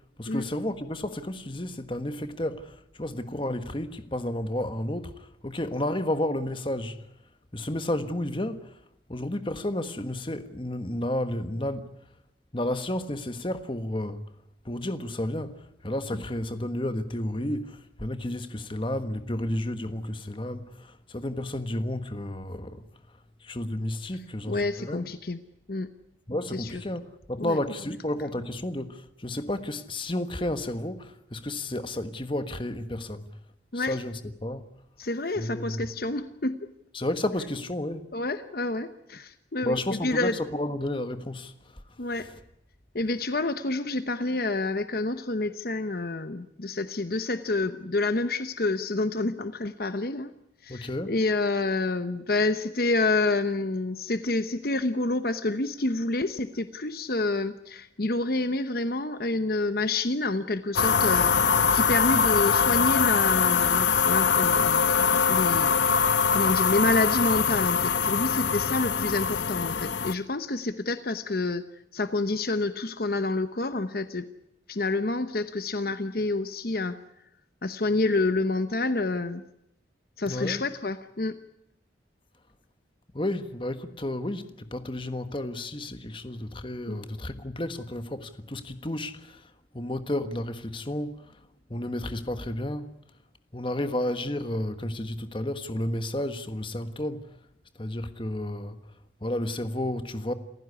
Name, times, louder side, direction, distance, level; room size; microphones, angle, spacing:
voice 1, 0.2-7.1 7.5-8.8 9.1-11.9 12.5-14.3 14.6-22.8 23.4-25.1 26.3-33.3 33.7-34.7 35.4-35.9 36.9-38.1 39.6-41.8 50.7-51.1 80.3-80.6 83.1-91.4 91.7-93.0 93.5-97.3 97.7-98.8 99.2-100.3, left 1 dB, 30° left, 1.4 m, -32 dB
voice 2, 24.5-25.4 25.7-25.9 26.5-26.8 27.4-27.6 33.7-34.0 35.0-36.7 38.1-40.3 42.0-42.3 42.9-50.3 50.6-71.6 71.9-74.3 74.7-77.0 77.6-79.4 80.2-81.4 86.9-87.0, left 2 dB, 55° left, 1.0 m, -28 dB
sound 1, 60.8-70.1, left 6 dB, 80° left, 0.9 m, -23 dB
28.0 x 15.5 x 9.7 m
head